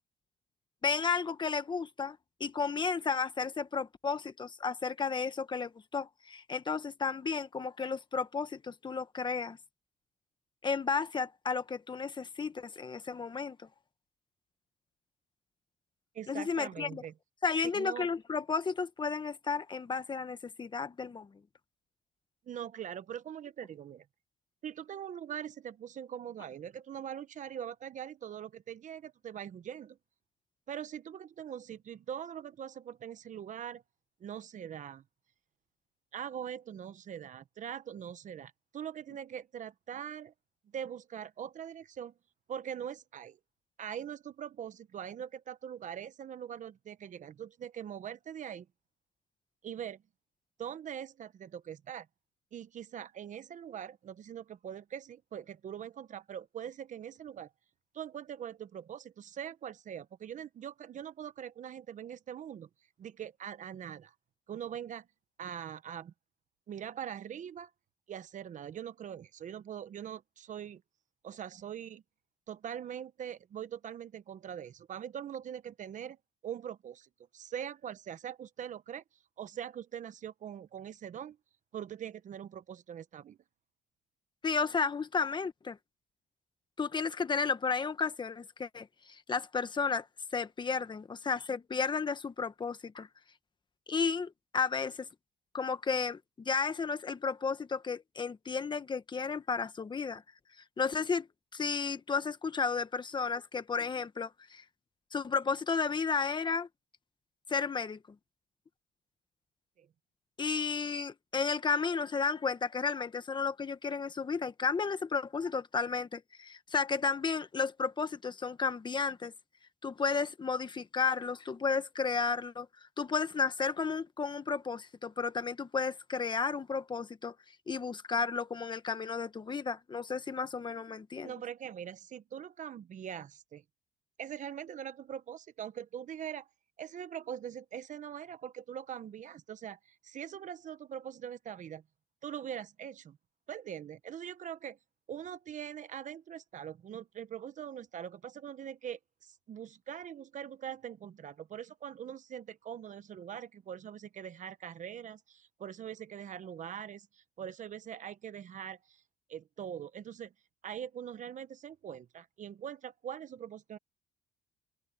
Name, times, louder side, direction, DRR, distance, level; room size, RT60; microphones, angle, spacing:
voice 1, 0.8-9.6 10.6-13.6 16.3-17.0 17.4-21.3 84.4-85.8 86.8-90.0 90.3-93.1 93.9-95.1 95.5-100.2 100.8-101.3 101.5-104.6 105.1-106.7 107.5-108.0 110.4-119.3 119.8-122.7 123.0-127.3 127.7-131.3, left 5 dB, 25° left, 1.4 m, -33 dB
voice 2, 16.1-17.1 17.7-18.1 22.5-24.0 24.6-30.0 30.7-33.8 34.2-35.0 36.1-40.3 40.7-42.1 42.5-43.4 43.8-48.7 49.6-50.0 50.6-52.1 52.5-57.5 57.9-62.7 63.0-64.1 64.5-65.1 65.4-66.1 66.7-67.7 68.1-70.8 71.2-72.0 72.5-76.2 76.4-79.0 79.4-81.4 81.7-83.4 109.8-109.9 131.2-133.6 134.2-136.5 136.8-141.8 142.2-143.2 143.5-144.8 145.1-159.0 159.3-160.3 160.6-163.8, right 9 dB, 50° right, 1.1 m, -42 dB
open air
cardioid pair, 110°, 17 cm